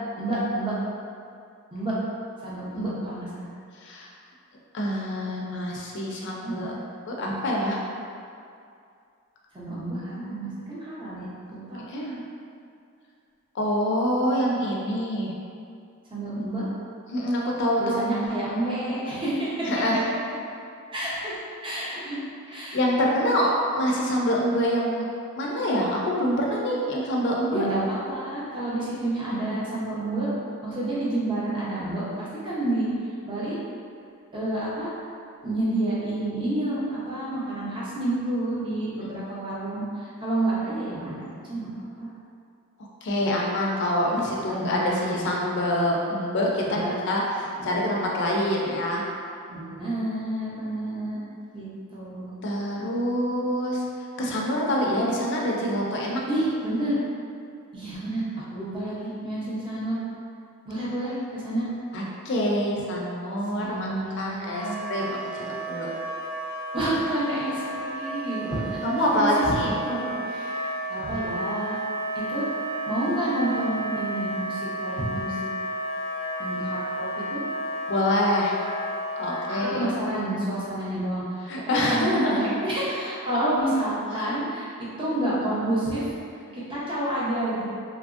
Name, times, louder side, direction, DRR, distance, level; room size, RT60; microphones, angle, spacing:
voice 1, 0.2-0.7 1.7-2.0 2.4-3.5 6.4-6.7 9.5-11.8 16.1-16.6 17.8-19.7 20.9-21.4 21.6-22.2 22.5-22.8 27.5-30.3 30.6-32.9 33.3-33.6 34.3-34.9 35.4-41.2 41.5-41.7 42.0-42.1 44.5-45.3 46.7-46.9 47.6-47.9 49.5-51.2 51.5-52.3 56.3-57.0 57.7-60.0 60.7-61.7 63.5-64.8 66.7-68.8 69.2-71.8 72.2-72.5 72.9-75.4 76.4-77.4 79.5-84.7 85.0-86.1 86.5-87.7, right 1 dB, 25° right, -8 dB, 0.6 m, -29 dB
voice 2, 4.7-6.7 7.1-7.8 11.9-12.2 13.5-15.3 17.1-18.0 19.7-20.0 22.7-23.5 23.8-25.1 25.4-27.7 39.0-39.1 43.0-49.0 52.4-53.8 54.2-56.4 61.9-63.9 64.2-65.9 68.8-69.8 77.9-78.5 79.2-79.9 81.5-82.4 84.1-84.4, equal, 55° left, -2 dB, 0.4 m, -26 dB
Wind instrument woodwind instrument, 64.4-79.7, right 1 dB, 45° right, 1.0 m, -32 dB
2.9 x 2.5 x 2.4 m, 2.4 s
head